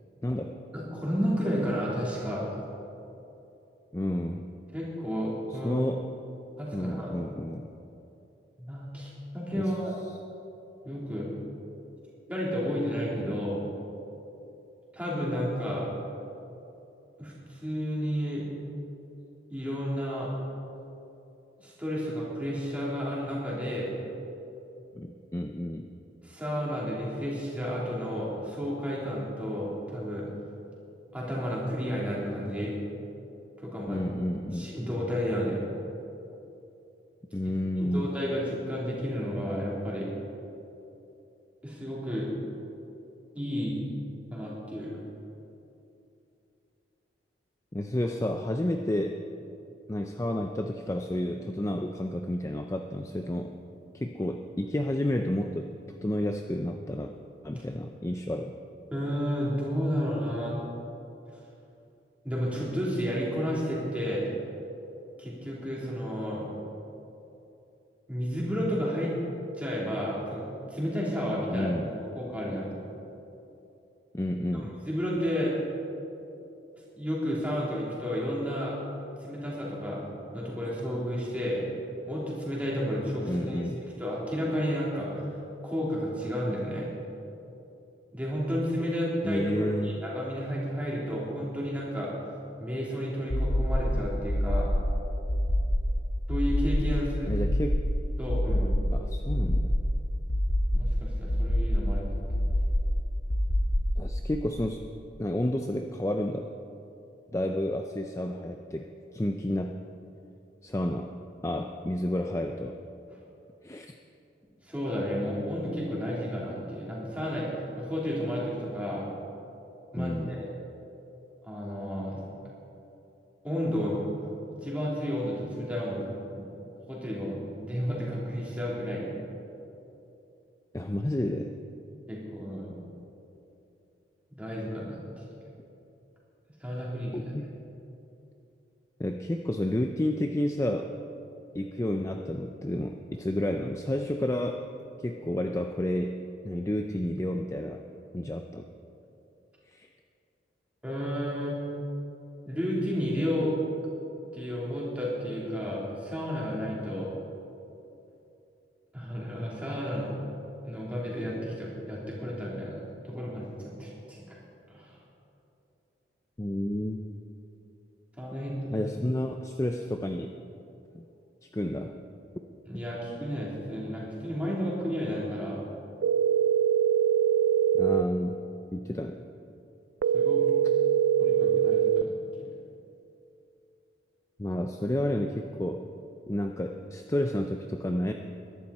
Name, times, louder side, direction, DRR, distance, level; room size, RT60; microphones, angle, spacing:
voice 1, 0.2-0.6 3.9-4.5 5.6-6.1 6.7-7.7 9.5-9.7 24.9-25.9 33.9-34.8 37.3-38.1 47.7-49.2 49.9-53.5 53.9-57.1 57.4-58.5 71.5-71.9 74.1-74.7 83.3-83.8 89.2-90.0 97.3-97.8 98.9-99.8 104.0-104.8 105.2-106.5 107.3-109.7 110.6-111.1 111.4-112.8 113.6-114.0 120.0-120.3 130.7-131.5 137.1-137.5 139.0-141.0 141.5-144.7 145.0-147.8 148.1-148.6 149.7-149.9 166.4-167.0 168.7-170.3 170.9-171.0 171.5-171.9 177.8-178.4 178.7-179.2 184.4-185.9 186.3-188.1, left 1 dB, 15° left, 4 dB, 0.5 m, -31 dB
voice 2, 0.7-2.6 4.7-5.8 6.6-7.1 8.6-9.9 10.8-11.3 12.3-13.7 14.9-15.9 17.2-18.5 19.5-20.3 21.6-23.9 26.2-30.3 31.1-32.7 33.6-34.1 34.5-35.6 37.8-40.1 41.6-42.3 43.4-43.8 44.3-44.9 58.9-60.6 62.2-64.2 65.2-66.5 68.1-69.1 69.6-70.4 70.7-71.7 72.1-72.6 74.6-75.5 77.0-78.8 79.2-80.0 80.3-81.7 82.1-85.2 85.6-86.9 88.1-92.1 92.6-94.7 96.3-97.3 98.2-98.7 100.7-102.4 114.7-117.5 117.8-119.0 119.9-120.5 121.5-122.2 123.4-124.0 124.6-126.5 126.9-129.1 132.1-132.7 134.3-135.0 136.6-137.2 150.8-151.6 152.5-153.6 154.3-157.1 158.9-160.1 160.7-162.8 163.1-164.3 164.7-164.9 168.2-168.8 172.7-175.6 180.1-180.4 181.2-182.5, equal, 10° right, -6 dB, 3.6 m, -32 dB
sound 1, 93.3-93.9 94.3-94.9 95.3-95.9 96.3-96.9 97.3-97.9 98.3-98.9 99.3-99.9 100.3-100.9 101.3-101.9 102.3-102.9 103.3-103.9, equal, 85° left, 1.8 m, -26 dB
sound 2, 176.0-178.0 180.0-182.0, right 10 dB, 90° right, 0.4 m, -23 dB
21.5 x 11.5 x 4.3 m, 2.8 s
head